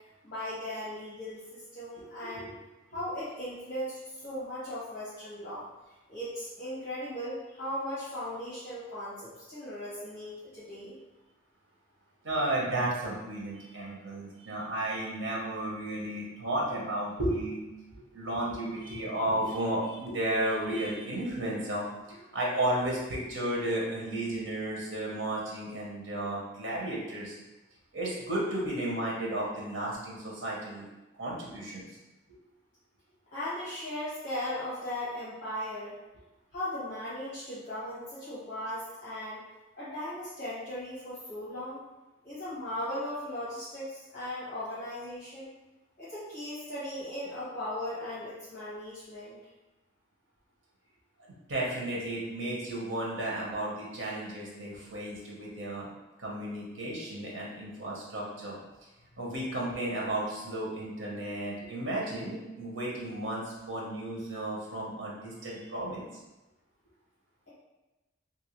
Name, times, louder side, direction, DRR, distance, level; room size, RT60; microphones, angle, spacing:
voice 1, 0.2-2.5 2.9-5.6 6.1-10.9 33.3-35.9 36.5-39.4 39.8-41.8 42.2-45.5 46.0-49.4, left 1 dB, 50° left, -12 dB, 1.3 m, -37 dB
voice 2, 12.2-17.6 17.9-27.4 27.9-30.9 31.2-31.9 51.5-55.9 56.2-58.6 59.2-66.1, right 1 dB, 85° right, -4 dB, 0.9 m, -33 dB
3.0 x 2.6 x 3.0 m, 1.1 s
head